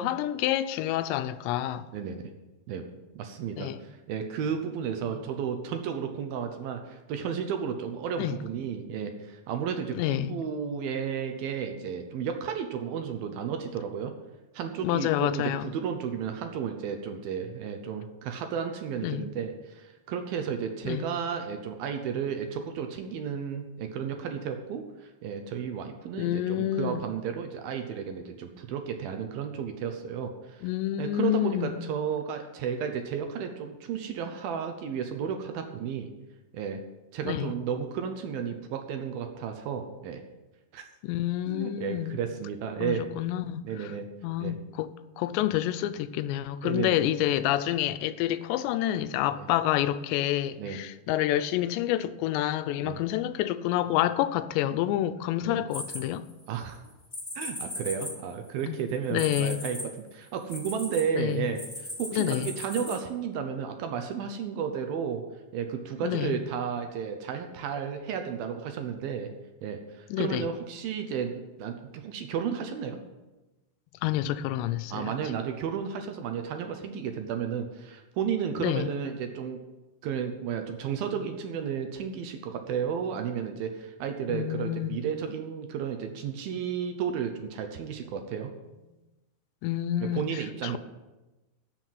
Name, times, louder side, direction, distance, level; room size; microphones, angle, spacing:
voice 1, 0.0-1.9 3.6-3.8 8.2-8.4 9.9-10.4 14.8-15.7 19.0-19.2 20.8-21.1 26.2-27.0 30.6-31.8 37.3-37.6 41.0-42.2 42.8-43.9 44.2-56.3 58.7-58.8 59.1-59.6 61.2-61.5 62.1-62.5 66.0-66.4 70.1-70.5 74.0-75.1 78.6-78.9 84.3-85.0 89.6-90.2 90.6-90.8, left 13 dB, 90° left, 2.9 m, -28 dB
voice 2, 1.9-2.3 2.7-2.9 3.2-14.1 14.5-30.7 31.0-36.1 36.5-36.8 37.1-40.2 40.7-40.8 41.5-43.0 43.6-44.1 44.4-44.5 46.6-47.0 49.3-49.5 50.6-50.8 52.8-53.0 55.4-55.6 56.5-56.8 57.4-65.2 65.5-69.3 69.6-73.0 74.9-79.6 80.0-88.5 90.0-90.8, right 7 dB, 70° right, 2.5 m, -33 dB
sound 1, 55.7-56.5 57.1-61.0 61.5-63.0, left 1 dB, 10° left, 3.8 m, -37 dB
12.0 x 6.1 x 9.1 m
omnidirectional pair, 4.9 m